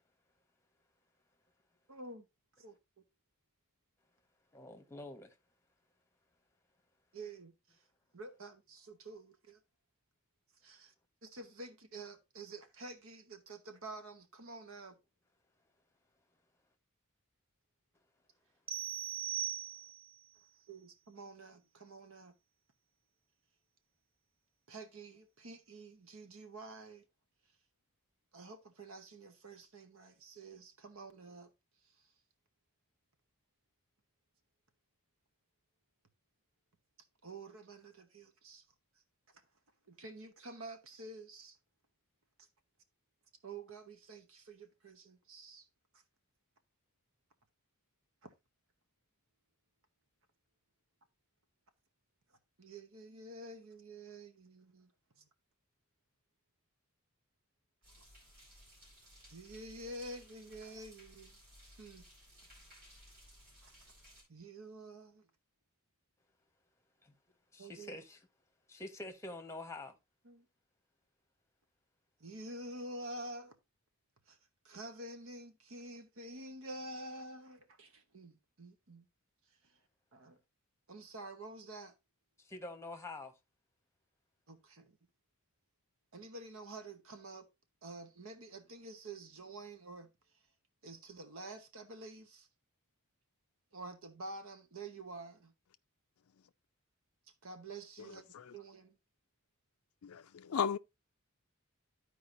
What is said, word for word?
Oh, glory. Yeah. Repansutoria. Is it Vicky? Uh, is it Peggy that's at the bottom? Come on now. Please, come on now. Come on now. Peggy, P E G G Y. I hope I'm pronouncing your first name right, sis. Come on up. Oh, Rabanda de Dios. Can you come up, sis? Oh, God, we thank you for your presence. Yeah, yeah, yeah, yeah, yeah, yeah. Yeah, yeah, yeah, yeah, yeah. Hmm. You are. She says she, she says she don't know how. You are covenant keeping God. Mm, mm, mm. Uh, I'm sorry, what was that? She don't know how. Okay. Anybody know how to come up? Uh, maybe, I think it says join or it's to the left, I believe. Or at the bottom. There you are. God bless you. How you doing? Um,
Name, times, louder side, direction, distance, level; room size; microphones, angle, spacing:
voice 1, 1.9-2.3 2.6-3.0 7.1-7.8 8.1-9.6 10.6-10.9 11.2-15.0 20.7-22.3 24.7-27.1 28.3-31.5 37.2-38.6 39.9-41.6 43.4-45.7 45.9-46.0 52.6-54.9 55.2-55.3 59.3-61.4 61.7-62.1 63.6-63.7 64.3-65.3 67.6-68.0 70.2-70.5 72.2-73.5 74.3-74.4 74.6-79.0 79.6-79.8 80.1-80.4 80.9-81.9 84.5-85.0 86.1-87.5 87.8-90.1 90.8-92.5 93.7-95.5 97.4-99.0, right 2 dB, 65° right, 1.0 m, -49 dB
voice 2, 4.5-5.3 67.0-67.1 67.5-68.2 68.7-70.0 82.4-83.3, left 2 dB, 15° left, 1.0 m, -46 dB
sound 1, 18.7-20.2, right 10 dB, 25° right, 0.5 m, -39 dB
sound 2, 57.8-64.2, equal, 45° right, 4.7 m, -59 dB
voice 3, 100.0-100.8, left 7 dB, 70° left, 0.4 m, -35 dB
13.5 x 4.7 x 2.5 m
head